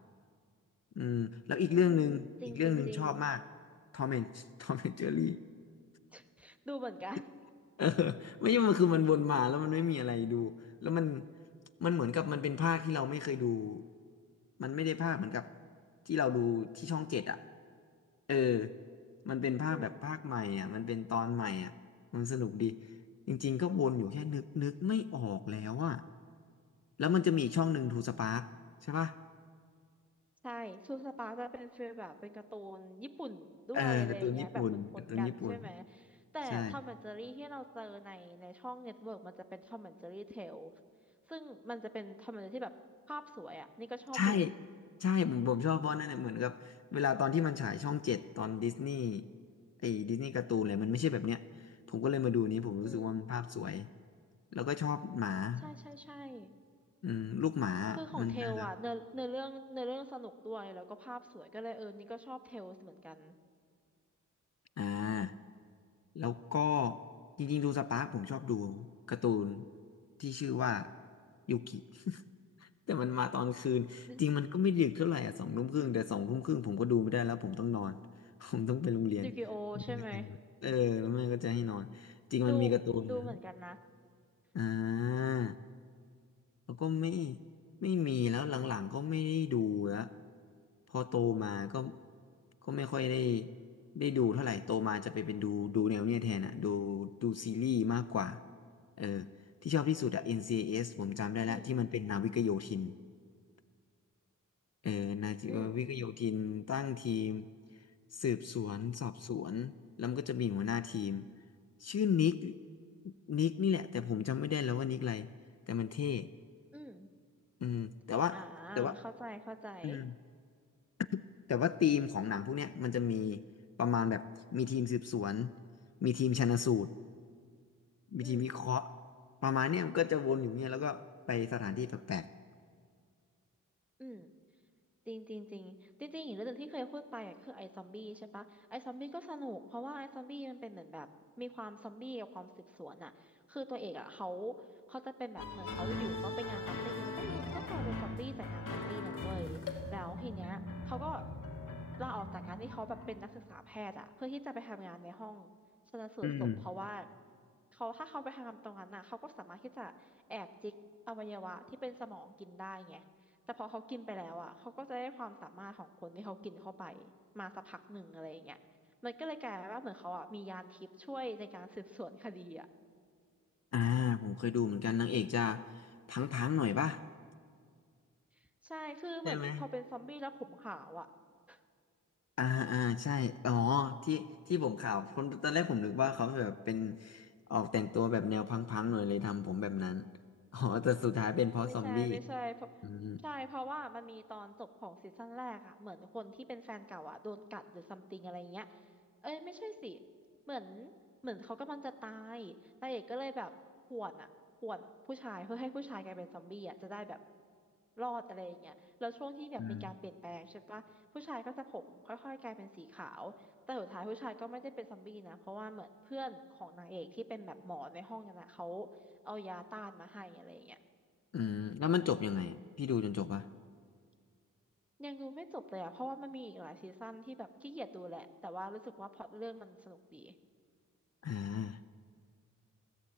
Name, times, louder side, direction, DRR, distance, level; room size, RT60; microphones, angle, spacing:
voice 1, 1.0-2.3 2.5-3.4 3.9-5.4 7.8-11.3 11.8-13.8 14.6-15.5 16.1-17.4 18.3-18.7 19.3-21.7 22.1-22.8 23.3-26.0 27.0-28.5 28.8-29.1 33.7-35.6 36.5-36.7 44.1-44.5 45.0-49.3 49.8-53.9 54.5-55.7 57.0-58.7 64.8-65.3 66.2-67.0 67.4-69.7 70.2-70.9 71.5-72.2 72.9-78.0 78.4-79.3 79.9-80.2 80.6-83.2 84.5-85.6 86.7-87.4 87.8-90.1 90.9-91.9 92.6-93.5 94.0-98.4 99.0-99.3 99.6-102.9 104.8-107.5 108.1-109.7 110.0-111.3 111.8-112.5 113.0-115.3 115.7-116.3 117.6-118.4 118.8-119.0 119.8-120.1 121.1-121.2 121.5-123.4 123.8-124.2 124.5-125.5 126.0-126.9 128.1-128.9 129.4-132.3 156.2-156.6 173.7-177.0 179.2-179.6 182.4-190.1 190.5-192.2 192.9-193.2 209.6-209.8 221.3-223.5 231.2-231.8, left 8 dB, 50° left, 15 dB, 0.5 m, -33 dB
voice 2, 1.7-3.2 6.1-7.3 19.7-19.9 30.4-40.7 41.3-42.7 43.1-44.5 52.8-53.3 55.6-56.5 58.0-63.3 74.1-74.2 79.2-80.3 82.5-82.7 83.1-83.8 101.5-101.8 105.5-105.8 116.7-117.1 118.3-120.0 128.2-128.5 134.0-134.3 135.1-141.1 141.4-150.6 150.8-151.2 152.0-155.5 155.9-157.1 157.7-160.7 161.1-163.0 163.5-168.6 169.0-172.7 178.6-181.1 181.5-181.6 191.7-192.5 193.2-198.8 199.2-200.0 200.5-200.9 201.2-203.5 203.9-204.3 204.6-207.2 208.0-210.8 211.1-218.9 219.2-220.8 225.0-230.3, equal, 5° right, 8 dB, 1.2 m, -44 dB
sound 1, 145.4-153.1, left 2 dB, 90° left, 2.4 m, -40 dB
23.0 x 16.5 x 8.6 m, 2.1 s
wide cardioid pair, 90°, 32 cm